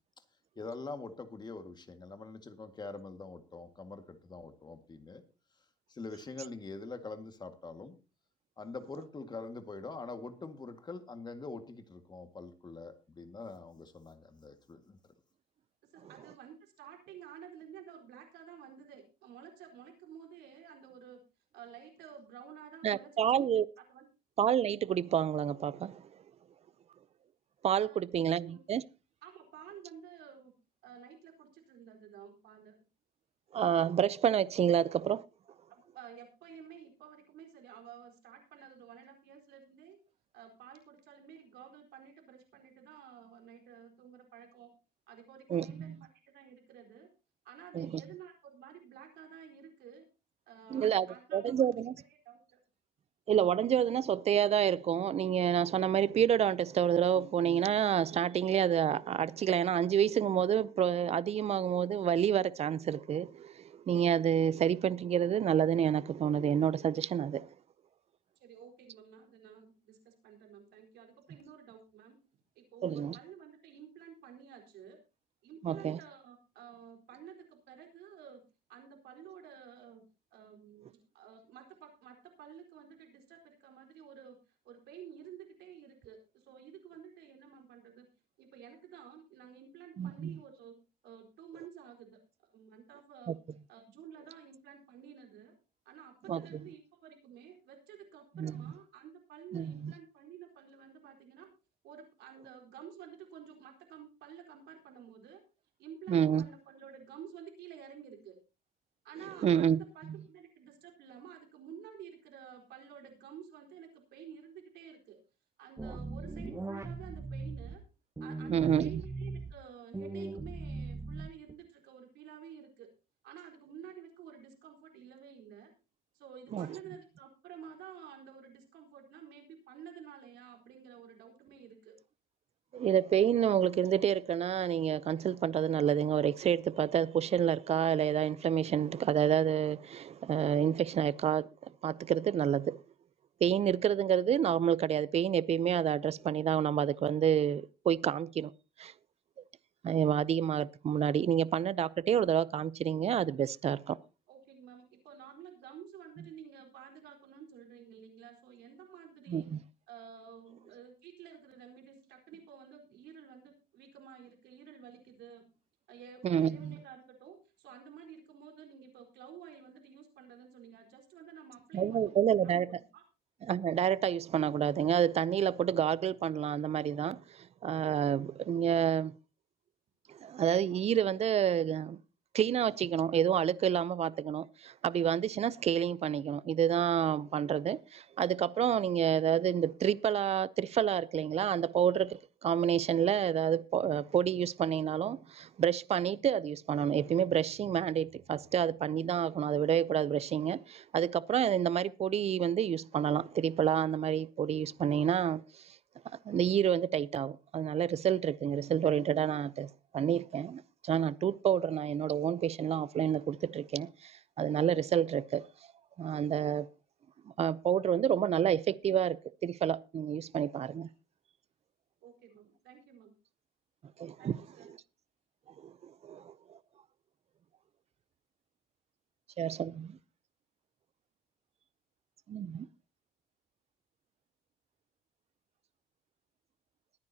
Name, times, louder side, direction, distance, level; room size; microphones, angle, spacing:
voice 1, 0.6-5.2 5.9-8.0 8.6-15.0, left 3 dB, 25° left, 1.8 m, -44 dB
voice 2, 15.9-21.2 21.5-23.2 23.9-24.1 27.7-28.6 29.2-30.5 30.8-32.8 35.7-40.0 40.3-44.7 45.1-47.1 47.4-50.1 50.5-51.8 52.2-52.6 68.4-72.2 72.6-75.0 75.4-78.4 78.7-80.0 80.3-84.4 84.6-88.1 88.4-90.8 91.0-93.3 93.7-95.5 95.9-101.5 101.8-105.4 105.8-108.4 109.0-115.2 115.6-117.8 118.2-122.9 123.2-125.7 126.1-132.0 154.3-159.5 159.9-165.4 165.9-173.0 222.0-223.1 224.2-224.7, right 8 dB, 80° right, 4.2 m, -51 dB
voice 3, 22.8-23.7 24.4-26.0 27.6-28.8 33.5-35.2 45.5-46.0 47.7-48.0 50.7-51.1 51.3-51.9 53.3-67.5 72.8-73.2 75.6-76.0 90.0-90.4 93.3-93.4 96.3-96.6 98.4-98.7 99.5-99.9 106.1-106.4 109.4-109.8 118.5-119.0 126.5-126.7 132.7-142.8 143.4-148.5 148.8-148.9 149.8-154.0 159.3-159.6 166.2-166.8 171.7-172.7 173.5-179.1 180.1-182.0 182.3-205.4 206.3-215.4 216.0-216.7 217.4-220.9 224.0-224.4 225.6-226.3 229.4-229.9 232.3-232.6, right 9 dB, 40° right, 0.5 m, -29 dB
sound 1, 115.8-117.7 118.2-119.5 119.9-121.5, right 3 dB, 15° right, 1.3 m, -39 dB
22.0 x 9.6 x 2.8 m
cardioid pair, 110°, 17 cm